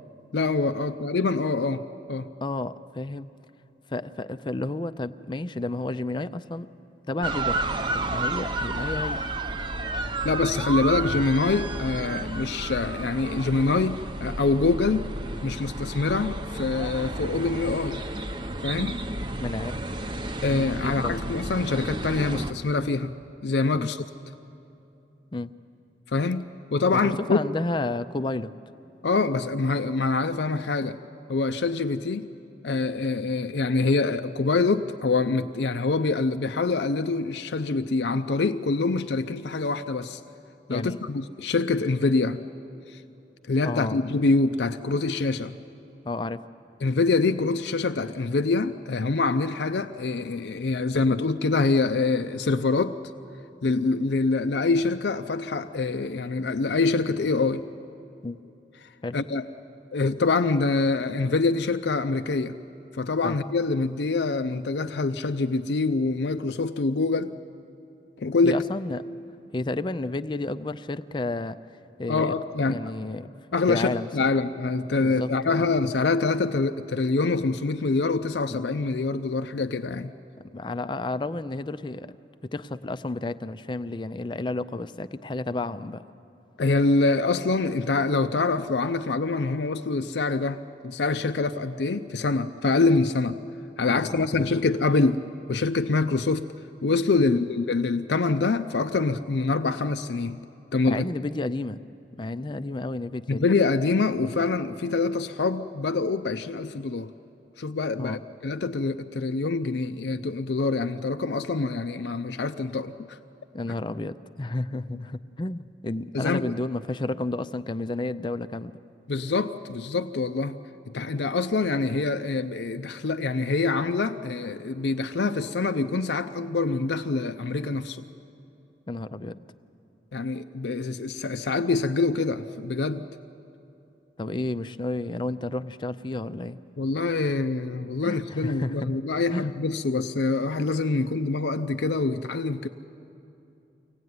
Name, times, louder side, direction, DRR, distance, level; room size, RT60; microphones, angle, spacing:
voice 1, 0.3-1.8 2.1-2.3 10.2-15.1 15.4-18.0 18.6-18.9 20.4-23.1 23.4-24.0 26.1-27.4 29.0-31.0 31.3-32.3 32.6-40.2 40.7-42.4 42.9-43.0 43.5-45.5 46.8-53.0 53.6-57.6 58.8-59.5 59.9-62.6 62.9-67.4 68.2-68.6 72.1-72.9 73.5-80.1 86.6-93.4 93.8-95.2 95.5-96.5 96.8-100.4 100.7-101.0 103.3-107.1 107.6-113.2 116.1-116.4 119.1-120.6 120.9-128.1 130.1-133.0 136.8-142.7, left 3 dB, 75° left, 8 dB, 0.5 m, -25 dB
voice 2, 2.4-3.3 3.9-6.7 7.1-7.6 7.9-9.2 19.4-19.8 20.8-21.2 23.7-23.9 25.3-25.5 26.9-27.0 27.3-28.5 40.7-41.0 43.6-44.0 46.0-46.4 58.2-58.4 59.0-59.2 63.2-63.4 68.4-69.0 69.5-71.6 72.0-72.3 72.6-73.3 73.7-74.3 75.0-75.7 78.5-78.7 80.5-82.1 82.5-86.0 93.8-94.5 97.2-97.4 100.9-101.8 102.2-103.5 108.0-108.2 113.5-118.7 128.9-129.4 134.2-136.6 138.0-138.9 139.3-139.5, left 2 dB, 25° left, 12 dB, 0.5 m, -31 dB
sound 1, 7.2-22.5, right 2 dB, 25° right, 0.7 m, -31 dB
24.0 x 18.0 x 9.4 m, 2.8 s
head